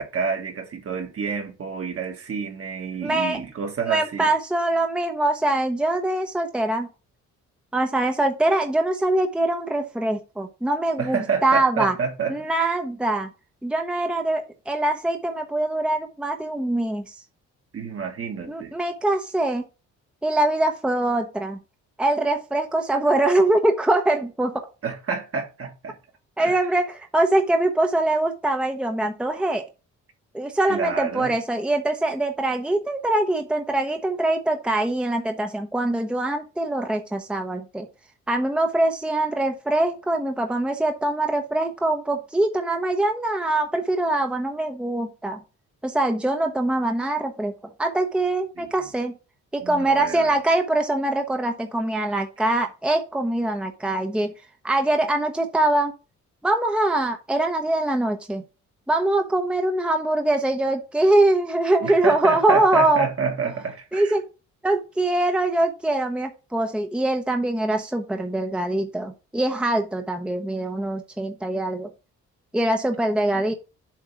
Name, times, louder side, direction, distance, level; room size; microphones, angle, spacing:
voice 1, 0.0-4.3 11.0-12.4 17.7-18.7 24.8-26.0 26.4-26.5 30.7-31.3 48.6-48.7 49.6-50.3 61.8-64.1 73.3-73.5, right 6 dB, 50° right, 1.6 m, -29 dB
voice 2, 3.0-3.4 3.9-6.9 7.7-11.9 12.3-13.3 13.6-17.1 18.5-19.6 20.2-21.6 22.0-24.7 26.4-29.6 30.3-37.9 38.3-45.4 45.8-47.5 47.8-49.1 49.5-54.3 54.6-55.9 56.4-58.4 58.9-63.0 63.9-64.2 64.6-71.9 72.5-73.5, right 2 dB, 5° right, 0.8 m, -23 dB
7.4 x 2.9 x 5.8 m
cardioid pair, 90°, 30 cm